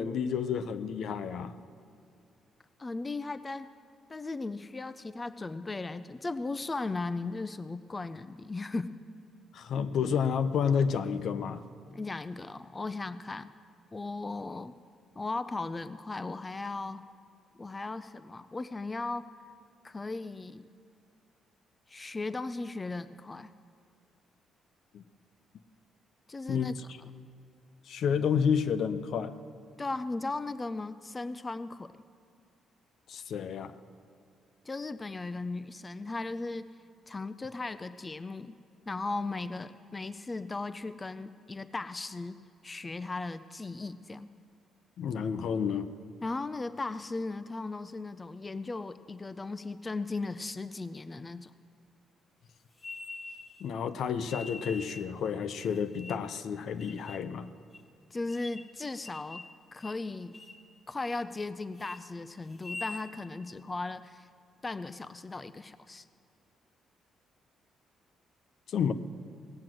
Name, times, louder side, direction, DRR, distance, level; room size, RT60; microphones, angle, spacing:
voice 1, 0.0-1.5 9.5-11.6 24.9-25.0 26.5-26.8 27.9-29.3 33.1-33.7 45.0-45.9 53.6-57.5 68.7-68.9, left 7 dB, 65° left, 11 dB, 0.6 m, -30 dB
voice 2, 2.8-3.7 4.1-9.0 11.9-13.5 13.9-14.8 15.2-17.1 17.6-19.3 19.8-20.7 21.9-23.5 26.3-26.7 27.0-27.1 29.8-31.9 34.6-36.7 37.1-38.6 38.9-42.4 42.6-44.3 46.2-51.5 58.1-59.4 59.7-60.4 60.9-64.3 64.6-66.0, left 3 dB, 25° left, 12 dB, 0.4 m, -37 dB
sound 1, 52.8-53.6 54.3-55.1 55.6-56.3 56.8-57.3 57.7-57.8 58.3-58.8 59.0-59.6 59.8-60.0 60.3-60.6 61.1-61.5 61.8-62.0 62.5-63.1, left 3 dB, 40° left, 1.1 m, -44 dB
18.0 x 7.6 x 7.7 m, 2.4 s
cardioid pair, 90°, 0 cm